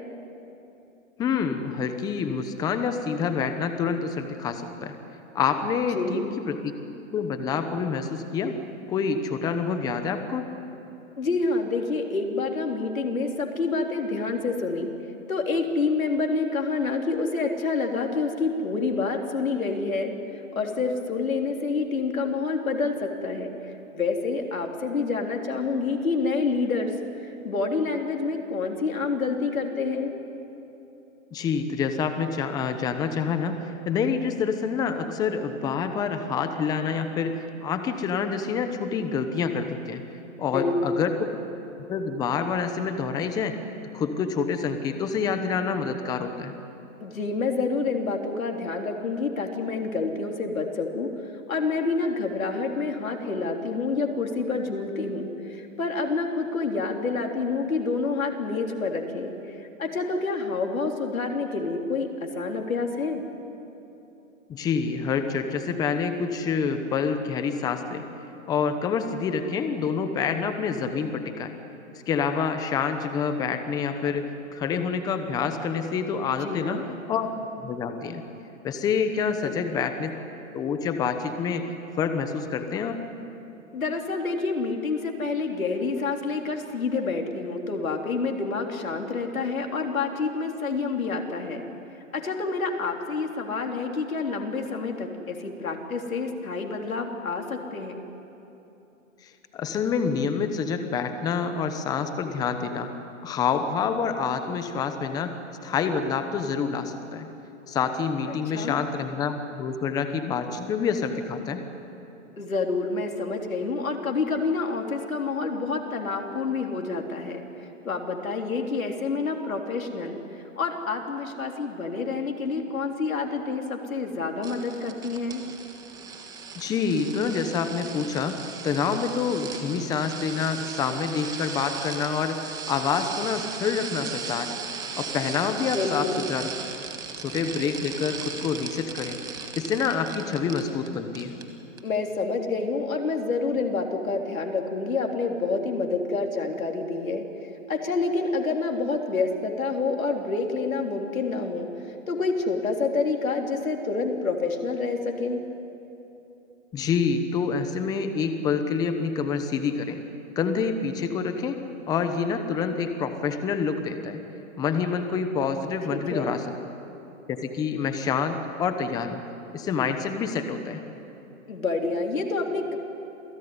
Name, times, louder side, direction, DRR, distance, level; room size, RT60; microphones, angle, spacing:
voice 1, 1.2-4.9 5.3-6.7 7.1-8.5 8.9-10.5 31.3-40.0 40.4-41.1 41.9-43.6 43.9-46.6 64.5-68.0 68.5-71.6 72.1-77.3 77.6-78.2 78.6-80.1 80.5-81.7 82.0-83.0 99.2-102.9 103.2-105.4 105.6-107.3 107.7-111.6 126.5-134.6 135.0-136.5 137.2-139.2 139.6-141.3 156.7-160.0 160.4-164.2 164.6-166.5 167.3-169.2 169.5-170.8, left 6 dB, 10° left, 8 dB, 0.9 m, -27 dB
voice 2, 11.2-14.9 15.3-23.5 23.9-26.9 27.4-30.1 40.3-41.0 47.0-59.3 59.8-63.2 76.4-76.9 79.4-79.7 83.7-91.6 92.1-98.0 108.5-108.8 112.4-117.4 117.8-120.2 120.6-125.4 135.7-136.2 141.8-147.2 147.7-155.4 165.9-166.3 171.5-172.8, left 4 dB, 85° left, 2 dB, 3.6 m, -28 dB
sound 1, 124.4-140.9 141.1-141.4 141.8-141.9, right 5 dB, 10° right, 1.4 m, -37 dB
27.5 x 17.0 x 9.7 m, 2.9 s
hypercardioid pair, 155°, 40 cm